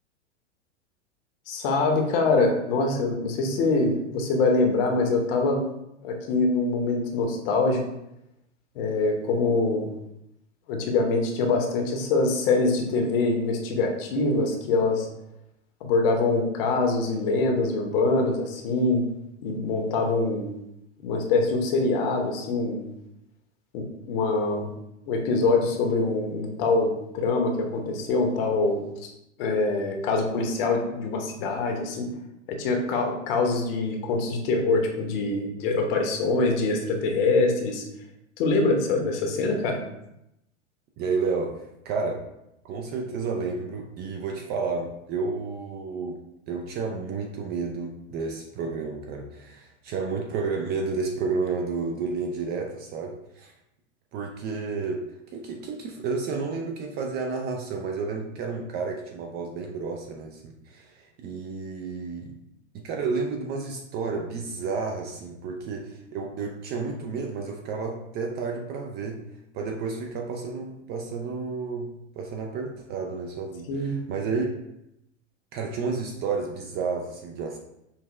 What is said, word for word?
Sabe, cara, nossa, não sei se você vai lembrar, mas eu tava aqui num momento nostálgico, é, como antigamente tinha bastante essas séries de T V investigativas que elas abordavam casos e lendas urbanas assim e montavam uma espécie de um seriado assim, um, uma, um episódio sobre um, um tal drama que aconteceu, um tal é, caso policial de uma cidade assim. Aí tinha ca- casos de contos de terror, tipo de, de aparições, de extraterrestres. Tu lembra dessa, dessa cena, cara? E aí, Léo? Cara, com certeza lembro e vou te falar, eu eu tinha muito medo desse programa, cara. Tinha muito progra- medo desse programa do, do Linha Direta, sabe? Porque quem que, quem que, eu, assim, eu não lembro quem fazia a narração, mas eu lembro que era um cara que tinha uma voz bem grossa, né, assim. E, e cara, eu lembro de umas histórias bizarras, assim, porque eu, eu tinha muito medo, mas eu ficava até tarde pra ver, pra depois ficar passando, passando, passando apertado, né, sozinho. Sim. Mas aí, cara, tinha umas histórias bizarras, assim, de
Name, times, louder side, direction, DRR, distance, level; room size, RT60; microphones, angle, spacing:
voice 1, 1.5-5.6 6.0-7.8 8.7-9.9 10.7-15.1 15.8-19.0 19.4-20.5 21.0-22.8 23.7-24.7 25.1-28.8 29.4-32.1 32.5-37.8 38.4-39.8 73.7-73.9, left 3 dB, 50° left, 2 dB, 0.9 m, -24 dB
voice 2, 41.0-42.2 42.6-46.2 46.5-53.5 54.1-55.0 55.3-62.4 62.7-69.2 69.5-74.5 75.5-77.6, right 4 dB, 25° right, 2 dB, 0.4 m, -31 dB
5.7 x 2.1 x 3.3 m, 0.83 s
hypercardioid pair, 100°, 37 cm